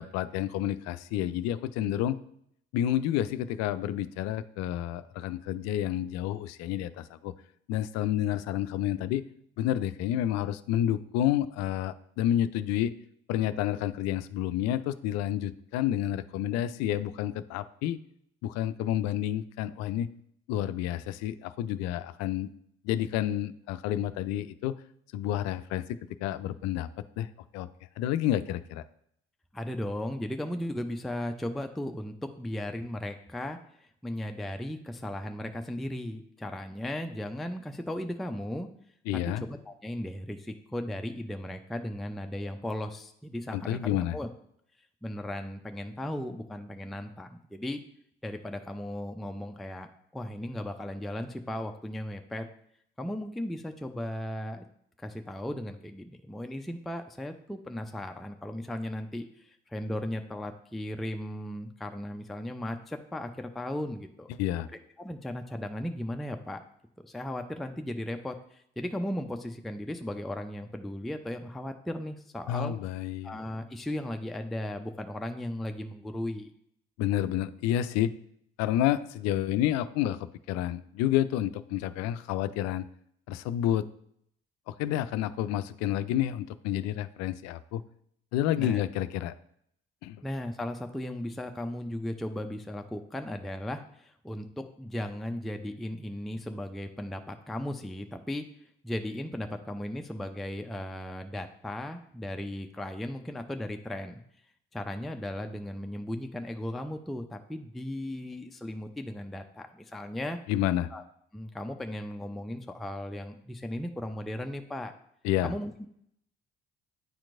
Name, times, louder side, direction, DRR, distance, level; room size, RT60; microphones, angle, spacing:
voice 1, 0.0-2.2 2.7-7.3 7.7-9.2 9.6-12.9 13.3-18.0 18.4-20.1 20.5-22.5 22.8-24.7 25.1-26.9 27.2-27.7 28.0-28.8 39.1-39.4 43.5-44.2 64.4-64.7 72.5-73.4 77.0-78.1 78.6-82.8 83.3-83.9 84.7-87.8 88.3-89.3 90.0-90.2 110.5-110.9 115.2-115.5, left 12 dB, 60° left, 14 dB, 0.4 m, -29 dB
voice 2, 29.5-38.7 39.2-44.3 45.0-47.8 48.2-49.9 50.1-52.5 53.0-54.7 55.0-64.3 65.0-66.6 67.0-72.7 73.2-76.5 88.6-88.8 90.2-98.5 98.8-104.2 104.7-110.4 110.9-111.0 111.3-114.9 115.4-115.7, left 1 dB, ahead, 5 dB, 0.5 m, -36 dB
9.3 x 4.4 x 2.5 m, 0.69 s
hypercardioid pair, 55°, 29 cm